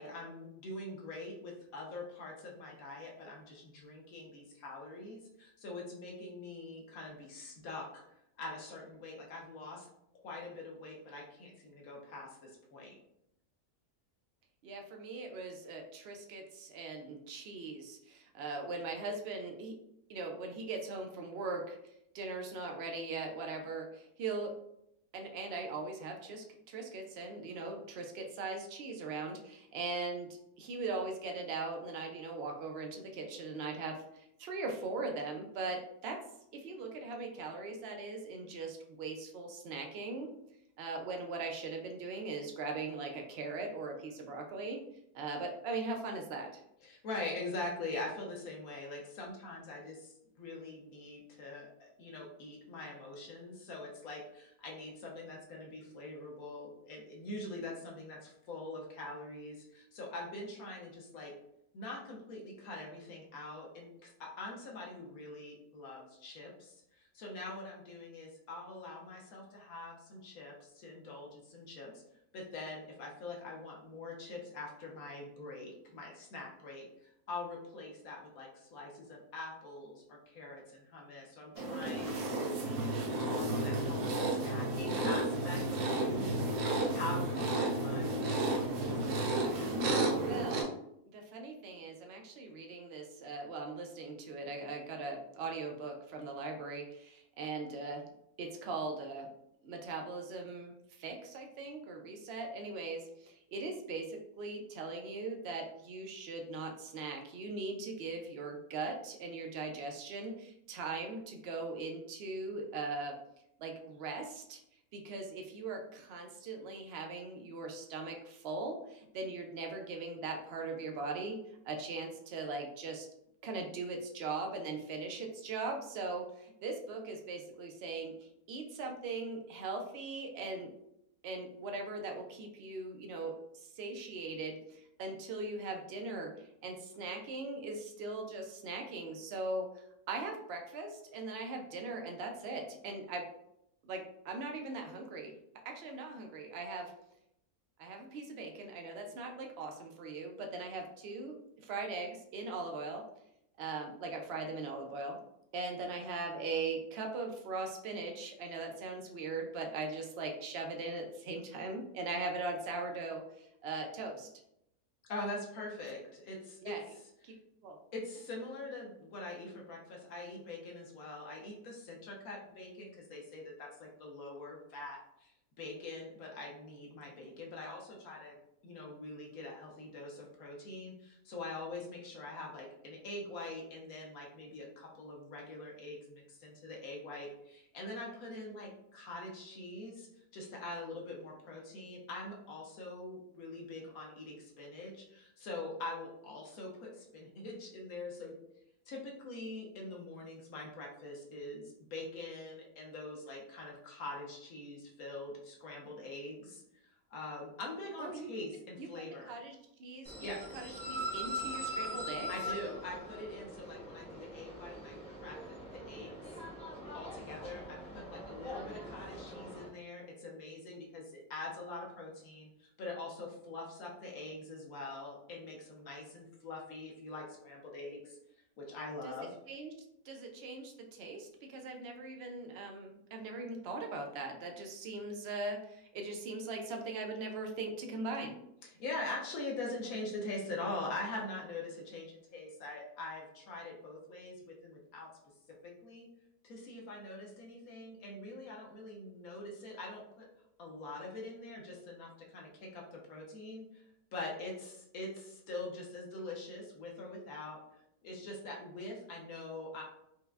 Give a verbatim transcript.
I'm doing great with other parts of my diet, but I'm just drinking these calories. So it's making me kind of be stuck at a certain weight. Like I've lost quite a bit of weight, but I can't seem to go past this point. Yeah, for me it was uh, Triscuits and cheese. Uh, when my husband, he, you know, when he gets home from work, dinner's not ready yet, whatever, he'll And, and I always have Triscuits and, you know, Triscuit-sized cheese around. And he would always get it out, and then I'd, you know, walk over into the kitchen and I'd have three or four of them. But that's, if you look at how many calories that is in just wasteful snacking, uh, when what I should have been doing is grabbing like a carrot or a piece of broccoli. Uh, but, I mean, how fun is that? Right, exactly. I feel the same way. Like sometimes I just really need to, you know, eat my emotions. So it's like I need something that's going to be flavorful, and, and usually that's something that's full of calories. So I've been trying to just like not completely cut everything out, and I'm somebody who really loves chips. So now what I'm doing is I'll allow myself to have some chips, to indulge in some chips, but then if I feel like I want more chips after my break, my snack break, I'll replace that with like slices of apples or carrots and hummus. So I'm trying to snacking aspect Well, the funny thing is I'm actually reading this, uh, well, I'm listening to it. I, I got an audio book from the library, and uh, it's called uh, Metabolism Fix, I think, or Reset. Anyways, it is basically telling you that you should not snack. You need to give your gut and your digestion time to go into uh, like rest, because if you are constantly having your stomach full, then you're never giving that part of your body a chance to like just kind of do its job and then finish its job. So this book is basically saying, eat something healthy and and whatever that will keep you, you know, satiated until you have dinner. And snacking is still just snacking. So I have breakfast and then I have dinner and that's it. And I like, I'm not even that hungry. Actually, I'm not hungry. I have I have a piece of bacon. I know that's not like awesome for you, but then I have two fried eggs in olive oil. Um, like I fried them in olive oil. And then I have a cup of raw spinach. I know that sounds weird, but I just like shove it in at the same time. And I have it on sourdough uh, toast. Oh, that's perfect. It's, yeah, it's, keep it full. It's similar to what I eat for breakfast. I eat bacon as well. I eat the center cut bacon because they say that that's like the lower fat bacon, but I need my bacon. But I also try to, you know, really get a healthy dose of protein. So I always make sure I have like an egg white and then like maybe a couple of regular eggs mixed into the egg white. And then I put in like cottage cheese just to add a little bit more protein. I'm also really big on eating spinach. So I will also put spinach in there. So typically in the mornings, my breakfast is bacon and those like kind of cottage cheese filled scrambled eggs. Um, I'm big on oh, taste and you flavor. Put the cottage cheese, yeah. the cottage cheese into your scrambled eggs? I do. I put it in, so like when I do the egg white and I crack the, the eggs all together, I put like a little bit of cottage cheese in there. It's amazing because it adds a lot of protein, but it also fluffs up the eggs as well. It makes them nice and fluffy if you like scrambled eggs, which I love. Does it change, does it change the taste? Because I've never even um, I've never even thought about that. That just seems uh, it just seems like something I would never think to combine. Yeah, actually it doesn't change the taste at all. I have not noticed a change in taste. I, I've tried it both ways, with and without specifically, to see if I noticed anything. And really, I don't really notice it. I don't put a lot of it in there, just enough to kind of kick up the protein. But it's it's still just as delicious with or without. It's just that with, I know I,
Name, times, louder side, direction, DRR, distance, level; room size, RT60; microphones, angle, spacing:
voice 1, 0.0-9.9 10.1-13.0 46.8-61.3 61.7-63.9 64.2-72.0 72.3-82.8 83.2-86.3 86.9-90.3 165.0-166.7 167.9-178.4 178.6-190.1 190.3-198.3 198.9-206.6 207.1-209.3 210.2-210.4 212.3-216.2 216.9-228.2 228.6-229.4 238.6-245.1 245.6-246.1 246.4-250.3 250.6-253.8 254.1-257.6 258.0-259.8, left 2 dB, 70° left, -1 dB, 1.2 m, -44 dB
voice 2, 14.6-19.7 20.1-21.8 22.1-24.5 25.1-30.3 30.6-36.2 36.5-40.3 40.8-44.8 45.1-46.6 90.2-90.8 91.1-98.1 98.4-99.3 99.6-113.2 113.6-114.6 114.9-121.4 121.7-123.1 123.4-130.7 131.2-143.3 143.8-145.3 145.6-146.9 147.8-153.0 153.6-155.2 155.5-164.3 166.6-166.8 167.2-167.3 167.6-167.8 208.0-208.3 208.8-208.9 209.3-210.1 210.5-212.3 229.0-229.1 229.5-229.7 230.0-238.4, right 3 dB, 75° right, 3 dB, 0.6 m, -40 dB
sound 1, 81.6-90.6, right 2 dB, 90° right, 1.2 m, -32 dB
sound 2, 210.0-219.7, equal, 10° left, 0.4 m, -42 dB
4.8 x 2.1 x 2.3 m, 0.77 s
omnidirectional pair, 1.6 m